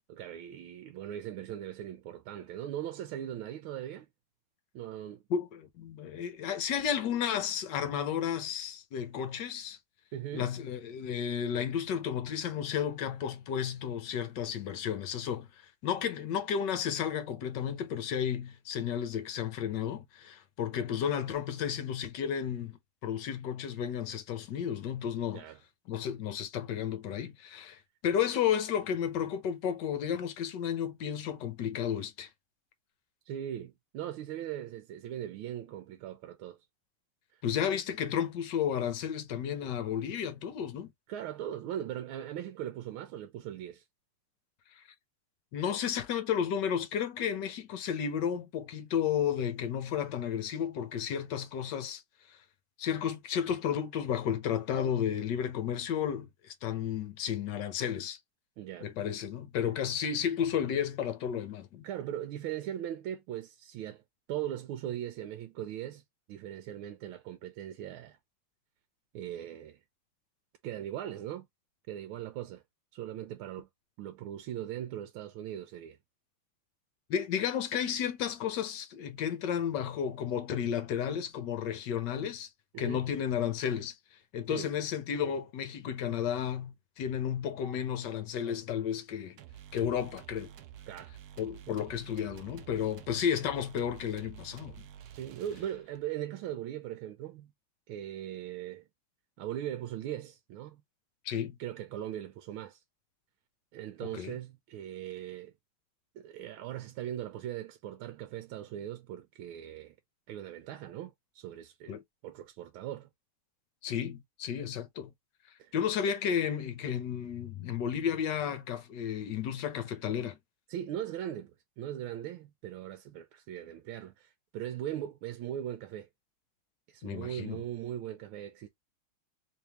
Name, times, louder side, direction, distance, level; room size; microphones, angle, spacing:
voice 1, 0.1-4.1 4.7-5.2 10.1-10.5 25.3-25.6 33.2-36.6 37.3-37.4 41.1-43.8 58.6-58.9 61.8-64.0 64.3-66.0 66.3-68.2 69.1-69.8 70.6-71.5 71.9-72.6 72.9-73.7 74.0-76.0 82.7-83.1 84.5-84.7 90.9-91.1 91.7-91.8 95.1-97.5 97.9-98.8 99.4-100.8 101.6-102.8 103.7-105.5 106.1-109.9 110.3-113.1 115.6-115.7 120.7-126.1 126.9-128.7, right 11 dB, 85° right, 1.5 m, -39 dB
voice 2, 5.3-9.8 10.3-22.8 23.0-25.4 25.9-32.3 37.4-40.9 44.8-44.9 45.5-52.0 52.3-52.4 52.8-58.2 58.8-61.8 77.1-82.5 82.8-84.0 84.3-89.4 89.7-90.5 91.4-94.8 101.2-101.6 104.1-104.3 111.9-112.0 113.8-115.1 115.7-120.4 127.0-127.6, left 8 dB, 65° left, 1.2 m, -32 dB
sound 1, 89.4-96.1, right 10 dB, 70° right, 0.9 m, -50 dB
3.5 x 3.4 x 2.8 m
omnidirectional pair, 2.3 m